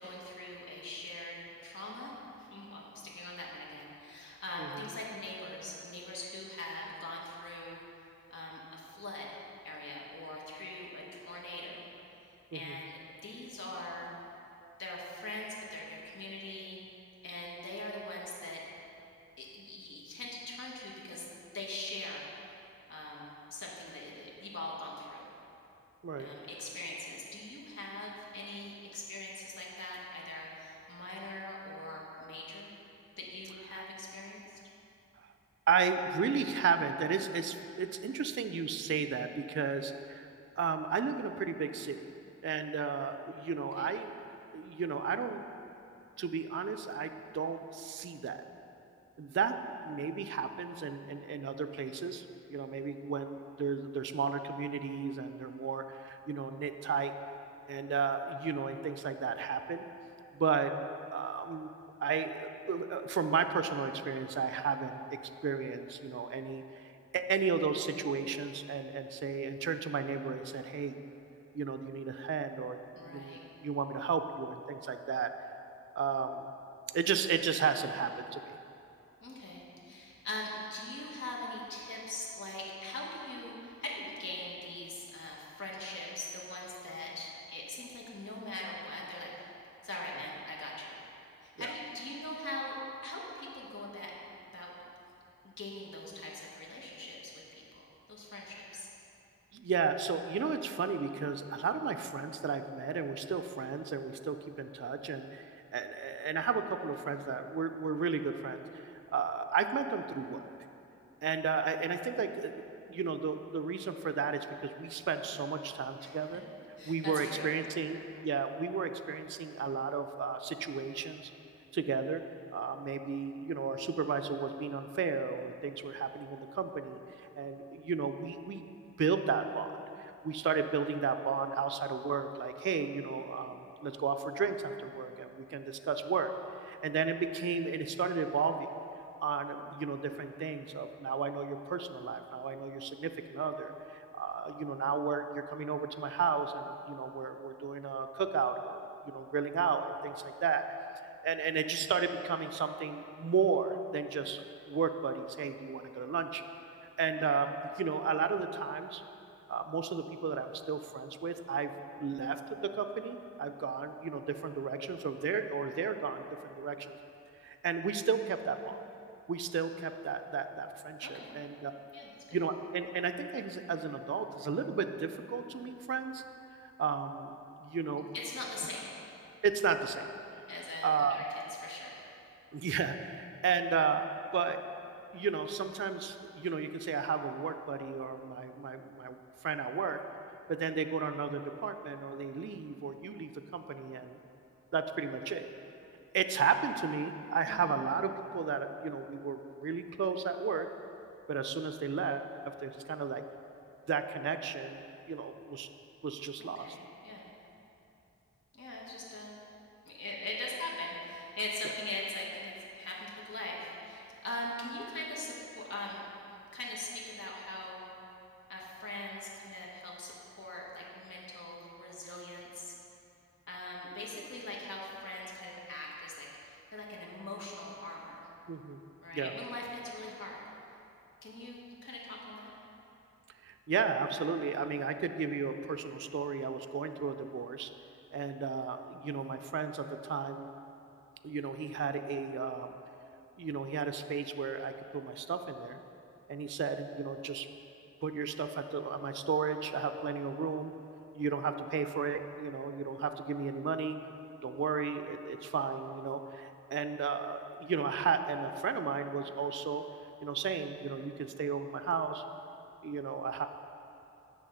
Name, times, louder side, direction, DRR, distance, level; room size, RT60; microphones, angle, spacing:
voice 1, 0.0-2.1 2.4-2.8 3.1-7.8 8.3-9.4 9.6-11.8 12.5-14.1 14.8-16.8 17.2-18.6 19.4-21.3 21.5-22.3 22.9-25.3 26.2-32.7 33.2-34.6 43.8-43.9 52.0-52.2 72.9-73.4 79.2-89.5 89.8-91.0 91.4-92.8 93.0-94.1 94.5-94.7 95.4-98.9 115.2-115.3 116.0-116.1 116.8-118.0 157.2-157.3 171.0-171.3 171.9-172.4 178.1-178.9 180.5-182.0 197.5-197.8 206.4-207.3 208.5-209.4 209.9-216.0 216.3-217.9 218.5-222.7 223.5-228.3 229.0-230.4 231.2-232.5, left 2 dB, 65° left, -2 dB, 1.1 m, -42 dB
voice 2, 35.7-40.3 40.6-42.0 42.4-44.1 44.5-45.4 46.2-48.4 49.2-49.6 49.8-52.2 52.5-57.1 57.7-59.8 60.3-60.7 61.1-61.7 62.0-65.0 65.4-66.6 67.1-71.0 71.5-72.8 73.1-75.5 76.0-76.5 76.9-78.6 91.6-91.7 99.5-105.5 105.7-110.4 111.2-112.5 112.9-116.4 116.8-121.3 121.7-122.2 122.5-127.0 127.4-128.7 129.0-136.3 136.6-138.7 139.2-150.8 151.2-154.4 154.7-156.4 157.0-159.0 159.5-161.7 162.0-167.0 167.4-168.8 169.3-171.7 172.3-176.2 176.6-177.3 177.6-178.1 179.4-180.1 180.8-181.2 182.5-184.1 184.3-184.6 185.1-189.2 189.4-190.0 190.5-194.2 194.7-195.5 196.1-200.7 201.3-203.2 203.9-205.7 206.0-206.8 228.5-228.8 229.1-229.3 233.4-237.7 238.1-240.5 241.2-242.7 243.4-245.8 246.3-247.5 248.0-250.7 251.1-254.0 254.4-259.8 260.2-262.2 262.8-263.5, right 6 dB, 60° right, 9 dB, 0.3 m, -34 dB
7.8 x 3.5 x 6.1 m, 2.8 s
head